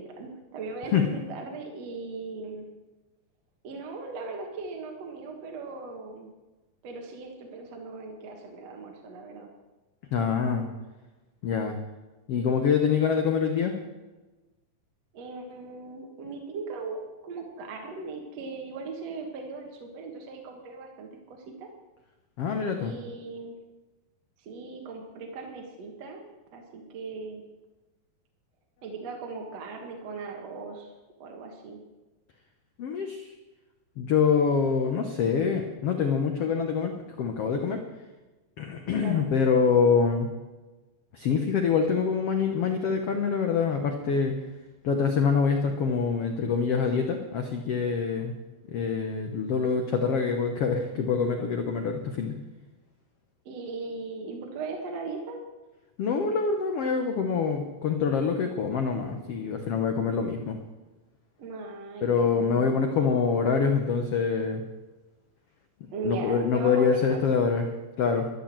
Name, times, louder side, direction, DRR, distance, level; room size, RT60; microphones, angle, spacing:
voice 1, 0.0-2.7 3.6-6.3 6.8-9.5 15.1-21.7 22.8-23.6 24.4-26.2 26.5-27.4 28.8-30.9 31.2-31.8 39.0-39.3 53.5-55.4 61.4-62.8 65.9-67.2, right 3 dB, 50° right, 1 dB, 2.4 m, -38 dB
voice 2, 10.1-10.7 11.4-11.8 12.3-13.7 22.4-22.9 32.8-33.3 34.0-36.9 37.2-37.8 38.6-40.3 41.1-44.4 44.8-48.3 48.7-52.4 56.0-60.6 62.0-64.6 66.0-67.7 68.0-68.3, left 5 dB, 70° left, 4 dB, 1.4 m, -25 dB
13.5 x 10.5 x 7.5 m, 1.2 s
omnidirectional pair, 4.2 m